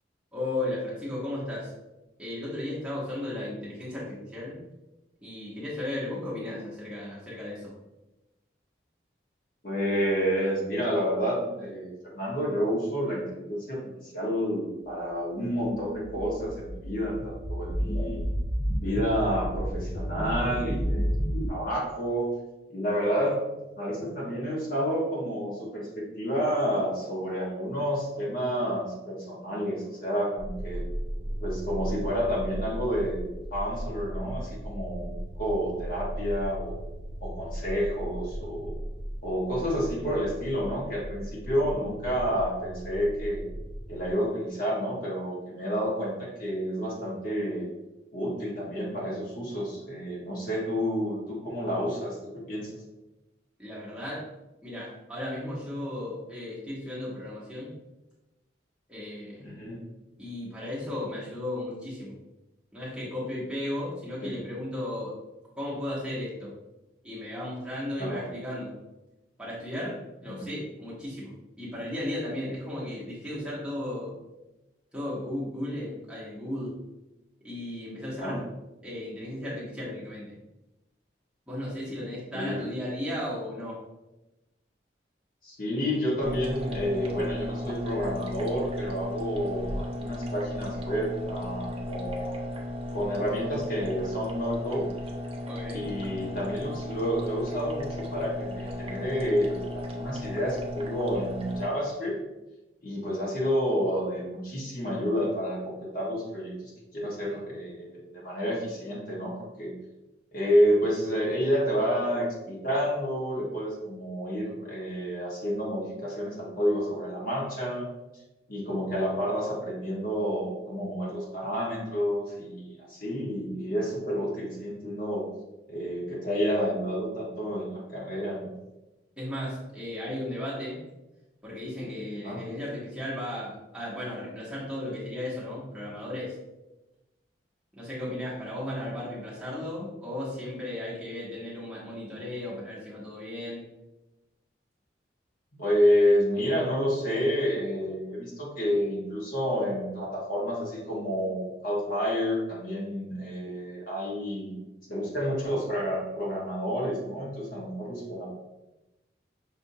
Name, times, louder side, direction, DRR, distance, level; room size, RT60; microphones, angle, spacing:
voice 1, 0.3-1.7 2.2-4.6 5.2-7.7 53.6-54.3 54.6-57.7 58.9-59.4 60.2-62.1 62.7-65.2 65.6-66.5 67.0-68.7 69.4-71.3 71.6-74.1 74.9-76.7 77.4-78.4 78.8-80.3 81.5-83.8 95.5-95.8 129.2-130.8 131.4-136.3 137.8-143.6, left 1 dB, 5° right, -8 dB, 1.0 m, -35 dB
voice 2, 9.6-18.2 18.8-21.1 21.5-22.3 22.7-23.4 23.8-30.8 31.4-36.8 37.2-38.8 39.2-43.5 43.9-47.7 48.1-52.7 59.4-59.8 64.2-64.3 68.0-68.2 70.3-70.5 78.2-78.4 82.3-82.7 85.4-92.5 92.9-94.9 95.7-102.2 102.8-109.7 110.3-117.9 118.5-125.3 125.7-128.5 132.2-132.4 145.6-154.5 154.9-158.2, equal, 50° left, -4 dB, 1.1 m, -29 dB
sound 1, 15.8-21.5, equal, 25° left, 0.7 m, -30 dB
sound 2, 30.4-44.1, right 1 dB, 80° right, 0.7 m, -37 dB
sound 3, 86.2-101.7, left 1 dB, 30° right, 0.4 m, -36 dB
5.6 x 2.6 x 2.7 m, 1.0 s
head